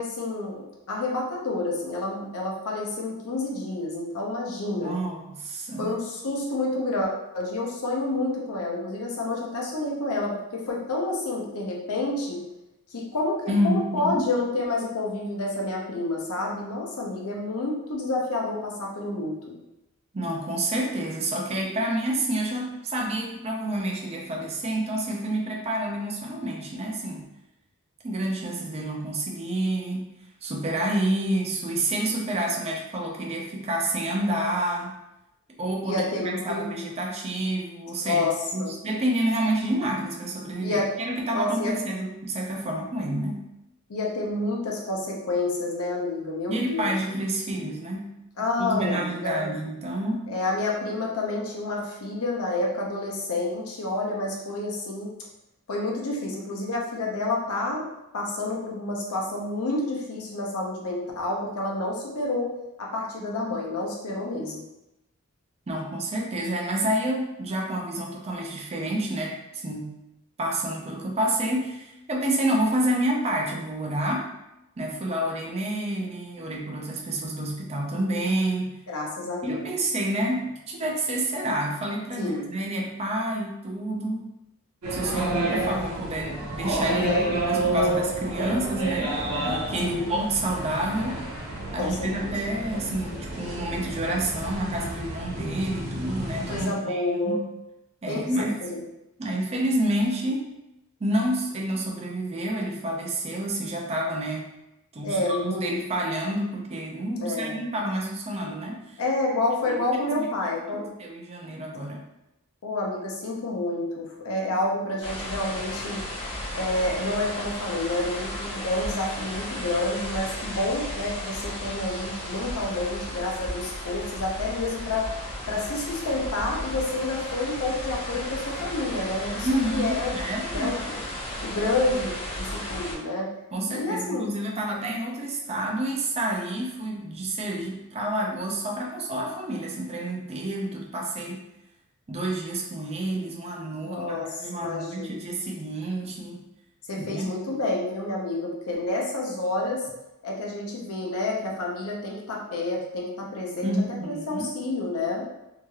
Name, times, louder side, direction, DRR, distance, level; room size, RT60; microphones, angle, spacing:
voice 1, 0.0-5.0 5.8-12.4 12.9-19.6 35.8-36.6 38.0-38.7 40.6-40.9 41.3-41.8 43.9-46.9 48.4-49.5 50.3-55.1 55.7-57.9 58.1-62.5 62.8-64.6 78.9-80.0 82.2-82.5 86.9-87.3 87.8-88.0 89.8-90.1 91.8-92.4 96.5-97.4 98.1-98.2 98.6-98.8 105.0-105.7 107.2-107.6 109.0-110.9 112.6-116.0 116.5-125.1 125.5-130.1 130.5-131.0 131.4-133.3 133.7-134.3 143.8-145.2 146.9-149.8 150.2-153.7 154.1-155.2, left 2 dB, 85° left, -1 dB, 0.7 m, -29 dB
voice 2, 4.8-5.9 13.5-14.2 20.1-27.3 28.0-30.1 30.4-34.9 35.6-38.3 38.5-43.4 46.5-48.1 48.6-50.3 65.7-69.9 70.4-74.3 74.8-78.8 79.4-84.3 84.9-91.3 91.7-97.4 98.0-98.6 99.2-100.5 101.0-104.5 104.9-109.0 109.7-109.8 110.2-110.3 110.7-112.0 129.4-130.7 133.5-141.4 142.1-146.4 147.0-147.3 153.6-154.5, right 1 dB, 30° right, -1 dB, 0.4 m, -29 dB
sound 1, 84.8-96.6, right 2 dB, 90° right, 1.0 m, -30 dB
sound 2, 115.0-132.9, left 1 dB, 25° left, 0.7 m, -35 dB
3.1 x 2.8 x 2.3 m, 0.91 s
head